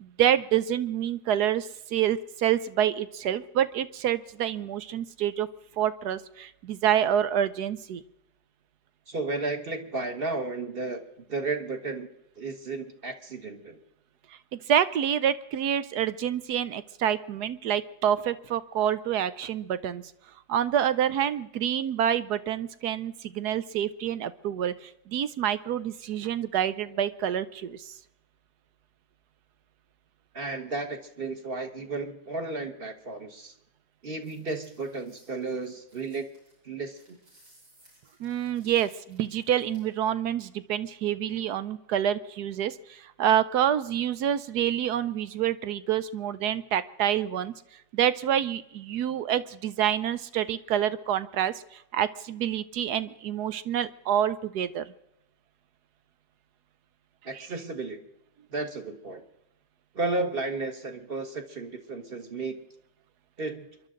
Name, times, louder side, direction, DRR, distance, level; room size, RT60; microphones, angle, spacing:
voice 1, 0.0-5.5 5.8-8.0 14.5-20.0 20.5-27.9 38.2-47.5 47.9-54.9 57.3-57.5, right 10 dB, 65° right, 14 dB, 1.1 m, -27 dB
voice 2, 9.1-12.1 12.4-13.8 30.3-33.5 34.0-36.3 36.6-37.2 57.2-58.0 58.5-59.2 59.9-62.6 63.4-63.7, right 3 dB, 30° right, 6 dB, 1.5 m, -33 dB
sound 1, 34.0-39.9, right 1 dB, 85° right, 7.9 m, -61 dB
27.5 x 11.5 x 3.8 m, 0.87 s
omnidirectional pair, 2.0 m